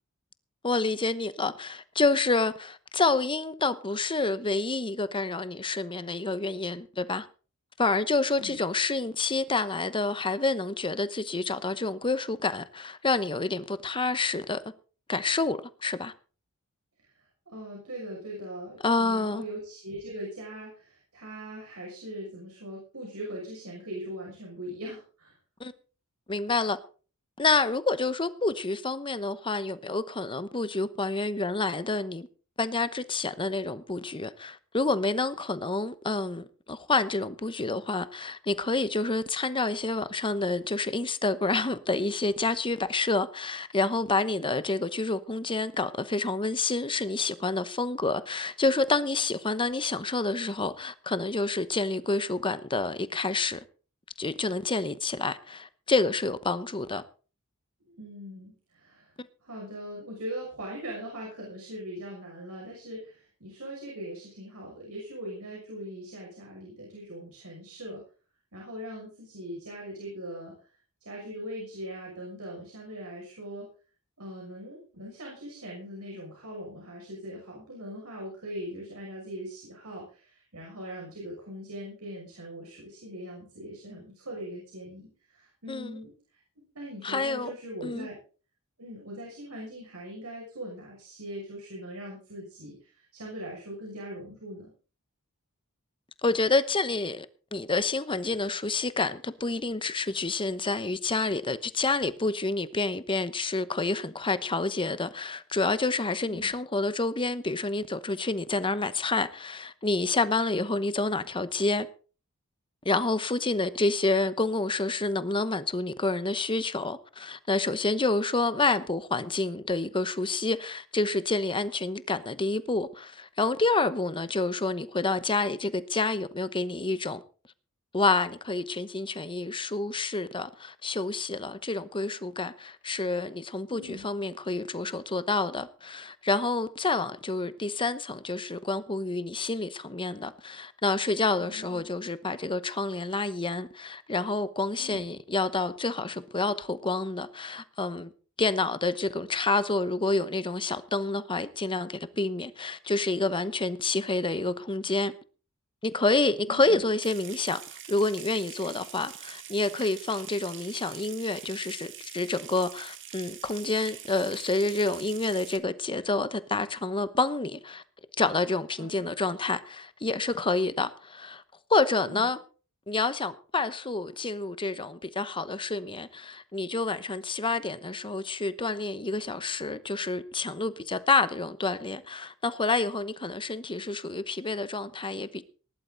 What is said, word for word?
我理解你了，就是噪音倒不是唯一一个干扰你睡眠的一个原因，对吧？反而就是说这嗯。种适应期带来的，还未能觉得自己找到这种归属感，让你有一点不踏实的感受了，是吧？嗯，对的对的。然后哦。尤其这个家，它还是怎么说，布局和之前可以说完全不一样。嗯，明白了。那如果就是说布局方面的话，有没有可能布局还原原来的你搬家之前的那种布局？如果没能可能，嗯，换这种布局的话，你可以就是参照一些网上的就是 Instagram 的一些家居摆设，然后把你的这个居住空间搞得非常温馨，是你喜欢的风格。就是说当你喜欢、当你享受的时候，可能就是建立归属感的一开始，就就能建立起来，这个是有帮助的。嗯，嗯。好的。我觉得还原的话可能是比较难了，但是你说这个也是挺好的。也许我应该注意一下家里的这种陈设，然后让自己家的这个家具的位置呀等等，相对来说，呃，能能像之前的那种靠拢的话是最好。不能的话，我可以就是按照自己的喜好，然后让这个空间变成我熟悉的样子，也是很不错的一个建议。嗯。嗯，那你觉得就还有嗯。是我在嗯，我在新环境还应该做哪些，就是能让自己相对来说更加融入呢？我觉得建立你的新环境的熟悉感，它不一定只是局限在于家里的，就家里布局你变一变是可以很快调节的。主要就是还是你嗯。生活的周边，比如说你走出去，你在哪儿买菜，你下班了以后你走哪条街，然后附近的这些公共设施能不能满足你个人的需求。那首先就是说外部环境的一个熟悉，这是建立安全感的第一步。然后第二步呢，就是说你回到家里，这个家有没有给你一种，哇，你可以全心全意舒适地休息了，这种归属感是你从布局方面可以着手做到的。然后再往就是第三层，就是关乎于你心理层面的。那睡觉的时候嗯。就是把这个窗帘拉严，然后光嗯。线要到最好是不要透光的。嗯，电脑的这种插座，如果有那种小灯的话，尽量给它避免，就是一个完全漆黑的一个空间。你可以你可以嗯。做一些冥想，如果你愿意做的话，你也可以放这种冥想音乐，就是使使整个，嗯，空间，呃，随着这种音乐的这个节奏，它达成了帮你找到这种平静的状态，也是可以的。或者嗯。呢，你要想快速进入这种比较好的睡眠，你就晚上七八点的时候去锻炼一个小时，就是强度比较大的这种锻炼。那回来以后，你可能身体是属于疲惫的状态，也比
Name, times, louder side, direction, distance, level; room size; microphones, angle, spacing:
voice 1, 0.6-7.3 7.8-14.6 15.1-16.1 18.8-19.4 25.6-25.7 26.3-26.8 27.4-32.3 32.6-53.6 54.2-57.0 59.2-59.3 85.7-85.9 87.0-87.5 87.8-88.1 96.2-97.3 97.5-111.9 112.8-127.2 127.9-148.1 148.4-155.1 155.8-157.6 157.9-167.8 168.2-171.4 171.7-172.4 172.9-185.4, left 3 dB, 25° left, 1.0 m, -28 dB
voice 2, 8.2-8.6 17.0-17.1 17.5-25.4 57.8-59.1 59.4-68.0 68.5-70.5 71.0-73.7 74.2-88.2 88.8-94.7 106.2-106.5 133.7-134.1 141.4-141.9 144.8-145.1 156.5-156.8 168.8-169.1 172.0-172.3, equal, 85° right, 6.4 m, -41 dB
Water tap faucet / Sink (filling or washing) / Trickle dribble, 157.0-165.6, right 11 dB, 55° right, 1.8 m, -44 dB
19.0 x 11.5 x 4.0 m
head